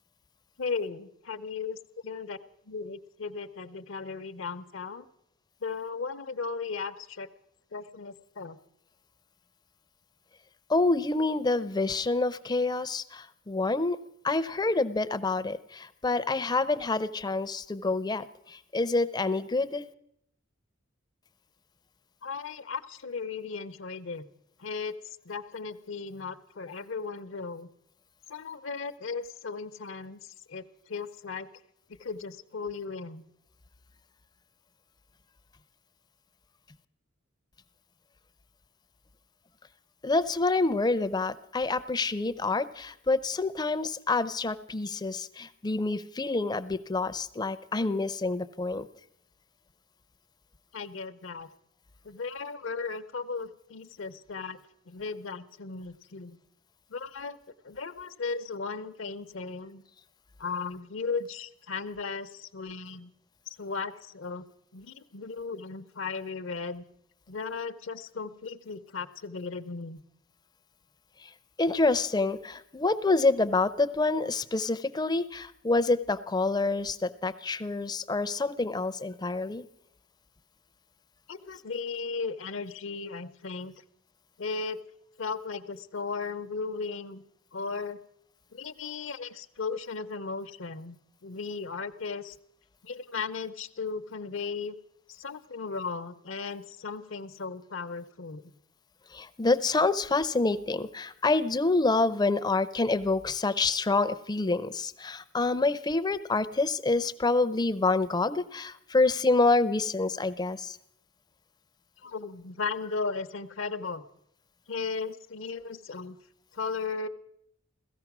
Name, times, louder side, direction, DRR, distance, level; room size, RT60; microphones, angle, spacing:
voice 1, 0.6-1.8 2.0-2.4 2.7-5.0 5.6-7.3 7.7-8.6 22.2-24.2 24.6-24.9 25.3-27.7 28.3-30.2 30.5-31.5 32.0-33.3 50.7-51.5 52.0-54.6 54.9-56.4 56.9-57.4 57.6-59.8 60.4-63.1 63.6-64.5 64.7-66.8 67.3-70.0 81.3-83.7 84.4-84.8 85.2-87.2 87.5-88.0 88.5-91.0 91.2-92.4 92.8-94.7 95.1-98.4 112.0-114.0 114.7-116.2 116.5-117.1, left 4 dB, 65° left, 11 dB, 0.7 m, -36 dB
voice 2, 10.7-14.0 14.2-19.8 40.0-48.9 71.6-79.6 99.1-110.8, left 3 dB, 20° left, 13 dB, 0.5 m, -27 dB
16.5 x 14.0 x 6.0 m, 0.75 s
head